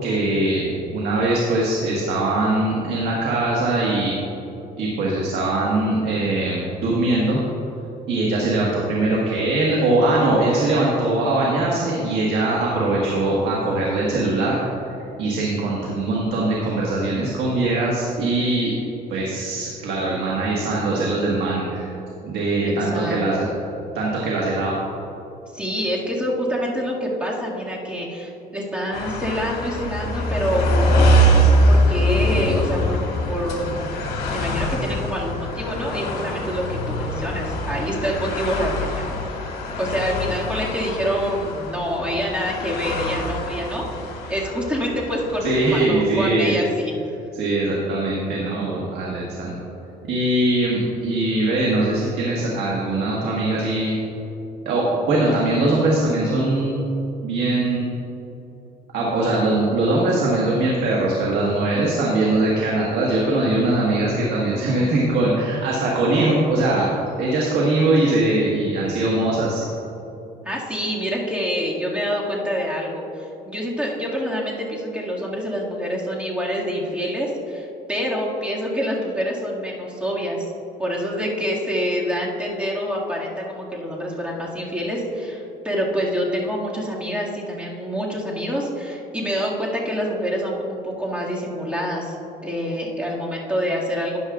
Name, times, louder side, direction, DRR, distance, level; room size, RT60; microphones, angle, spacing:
voice 1, 0.0-4.1 4.8-7.4 8.1-14.6 15.2-18.7 19.1-21.9 22.2-23.4 23.9-24.7 45.4-46.6 47.3-49.6 50.1-54.0 54.6-56.8 57.2-57.9 58.9-66.9 67.2-69.6, right 2 dB, 75° right, -4 dB, 1.6 m, -21 dB
voice 2, 22.6-23.4 25.5-31.3 31.7-33.0 33.3-33.9 34.3-46.9 70.4-80.5 80.8-92.2 92.4-94.2, equal, 5° right, -4 dB, 2.0 m, -26 dB
sound 1, 28.9-45.9, equal, 70° left, 2.0 m, -23 dB
13.0 x 9.9 x 2.4 m, 2.9 s
cardioid pair, 110°, 17 cm